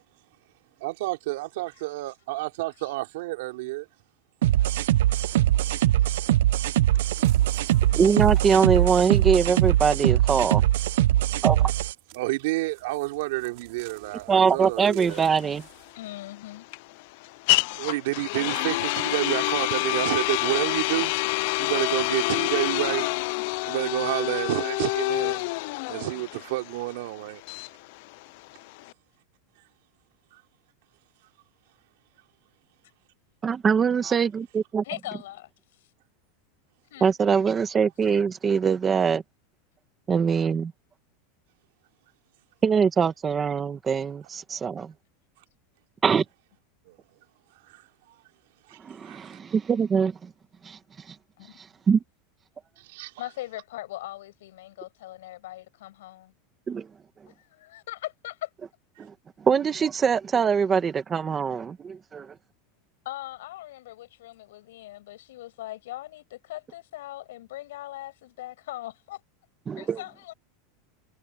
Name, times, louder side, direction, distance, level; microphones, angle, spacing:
voice 1, 0.8-3.9 12.1-15.2 17.8-21.1 21.6-23.1 23.7-25.5 25.9-27.4 30.3-30.4 46.9-47.0 47.7-48.2 48.7-49.4 52.8-53.1, right 19 dB, 65° right, 3.2 m, -29 dB
sound 1, 4.4-11.9, right 13 dB, 80° right, 0.5 m, -22 dB
sound 2, 6.9-9.9 11.9-16.1 16.7-16.8, right 29 dB, 50° right, 6.5 m, -51 dB
voice 2, 8.0-10.6 11.4-11.7 14.3-15.6 33.4-34.8 37.0-39.2 40.1-40.7 42.6-44.9 46.0-46.2 48.8-50.3 50.6-50.8 51.1-51.2 51.6-52.0 56.7-56.9 59.0-62.3 69.7-70.0, right 6 dB, 15° right, 1.3 m, -23 dB
sound 3, 15.1-28.9, left 25 dB, 55° left, 0.3 m, -28 dB
voice 3, 15.9-16.7 25.8-25.9 34.8-35.5 36.9-37.2 51.4-51.6 53.2-56.3 57.4-58.5 63.0-69.2 69.8-70.3, left 15 dB, 80° left, 7.3 m, -40 dB
supercardioid pair, 170°, 0 cm